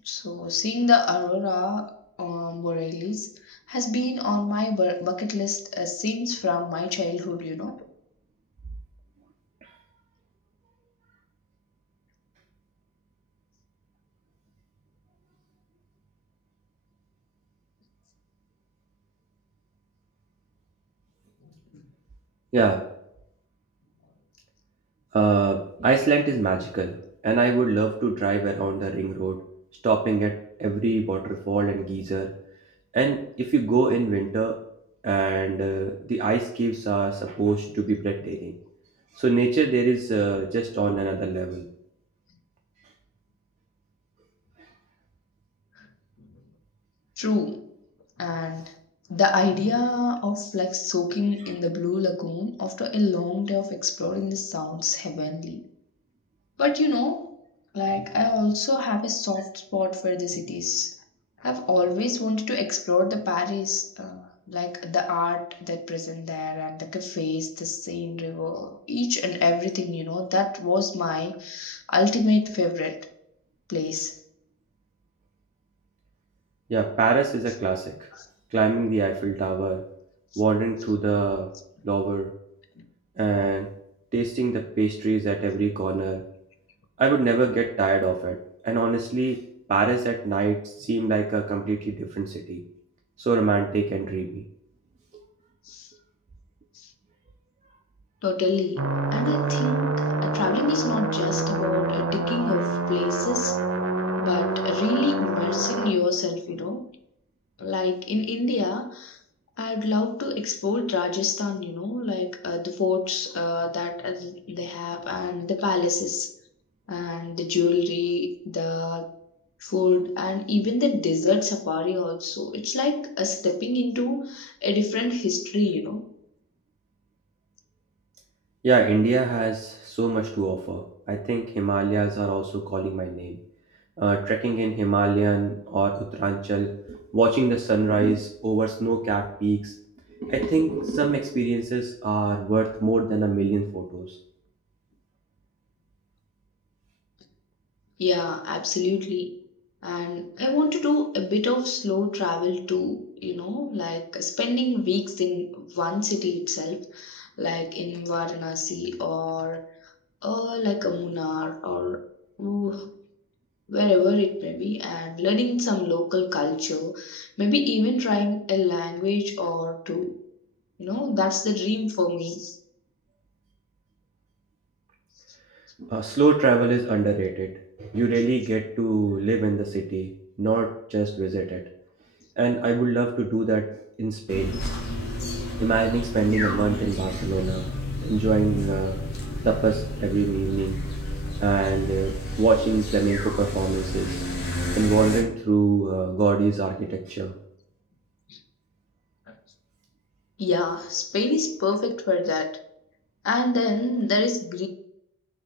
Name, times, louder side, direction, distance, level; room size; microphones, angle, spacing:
voice 1, 0.1-1.9 2.2-7.7 21.5-21.8 38.2-38.3 47.2-47.6 48.2-48.7 49.1-55.6 56.6-57.3 57.7-61.0 61.4-73.0 73.7-74.1 82.8-82.9 95.7-95.9 98.2-103.6 104.2-106.9 107.6-109.2 109.6-116.3 116.9-119.1 119.6-126.0 140.3-140.4 148.0-149.3 149.8-159.6 160.2-162.0 162.4-162.9 163.7-170.2 170.8-172.6 198.3-198.4 200.4-202.6 203.2-204.7, left 3 dB, 70° left, 0.5 m, -26 dB
voice 2, 25.1-26.9 27.2-29.4 29.8-32.3 32.9-34.6 35.0-38.5 39.1-41.6 76.7-78.1 78.5-79.8 80.4-81.5 81.8-82.3 83.2-83.7 84.1-86.2 87.0-89.4 89.7-92.6 93.2-94.4 128.6-133.4 134.0-139.7 140.2-144.2 175.8-177.5 177.8-180.1 180.4-181.6 182.4-184.5 185.6-187.6 188.0-189.0 189.4-190.8 191.4-194.2 194.7-197.3, right 4 dB, 35° right, 0.3 m, -24 dB
sound 1, 98.8-105.9, right 3 dB, 90° right, 0.5 m, -26 dB
sound 2, 184.3-195.2, left 1 dB, 50° left, 0.9 m, -30 dB
4.0 x 3.1 x 3.4 m
head